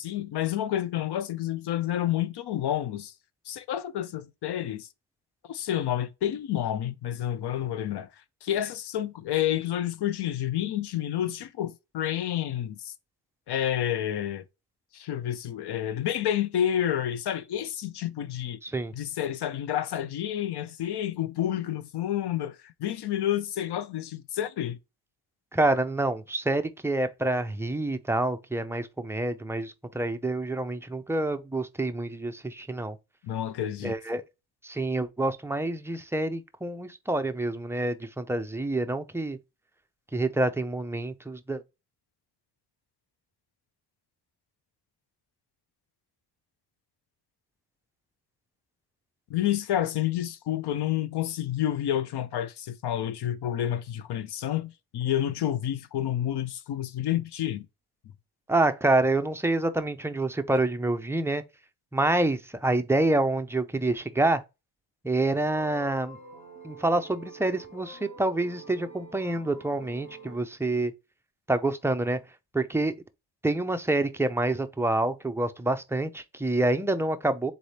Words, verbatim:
Sim, mas uma coisa que eu não gosto é que os episódios eram muito longos. Você gosta dessas séries? Não sei o nome, tem um nome, mas eu agora eu não vou lembrar. Que essas são é, episódios curtinhos, de vinte minutos, tipo Friends, é, deixa eu ver se. É, The Big Bang Theory, sabe? Esse tipo de, Sim. de série, sabe? Engraçadinha, assim, com o público no fundo. Vinte minutos, você gosta desse tipo de série? Cara, não. Série que é pra rir e tal, que é mais comédia, mais descontraída, eu geralmente nunca gostei muito de assistir, não. Não acredito. É, sim, eu gosto mais de série com história mesmo, né? De fantasia, não que, que retratem momentos da. Vinícius, cara, você me desculpa, eu não consegui ouvir a última parte que você falou. Eu tive problema aqui de conexão e eu não te ouvi, ficou no mudo. Desculpa, você podia repetir? Ah, cara, eu não sei exatamente onde você parou de me ouvir, né? Mas a ideia onde eu queria chegar era em falar sobre séries que você talvez esteja acompanhando atualmente, que você tá gostando, né? Porque tem uma série que é mais atual, que eu gosto bastante, que ainda não acabou,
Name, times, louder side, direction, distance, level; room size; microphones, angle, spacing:
voice 1, 0.0-3.1 3.5-4.9 5.5-8.1 8.4-12.9 13.5-14.4 14.9-18.6 18.9-24.8 33.2-33.9 49.3-57.7, left 11 dB, 75° left, 0.6 m, -29 dB
voice 2, 18.6-18.9 25.5-33.0 33.8-34.2 34.6-39.4 40.1-41.6 58.5-61.4 61.9-64.4 65.0-66.2 66.6-70.9 71.5-72.2 72.5-72.9 73.4-77.5, right 2 dB, 5° right, 0.4 m, -27 dB
sound 1, 65.3-70.4, right 1 dB, 15° left, 1.2 m, -47 dB
4.0 x 3.3 x 4.1 m
wide cardioid pair, 160°, 40 cm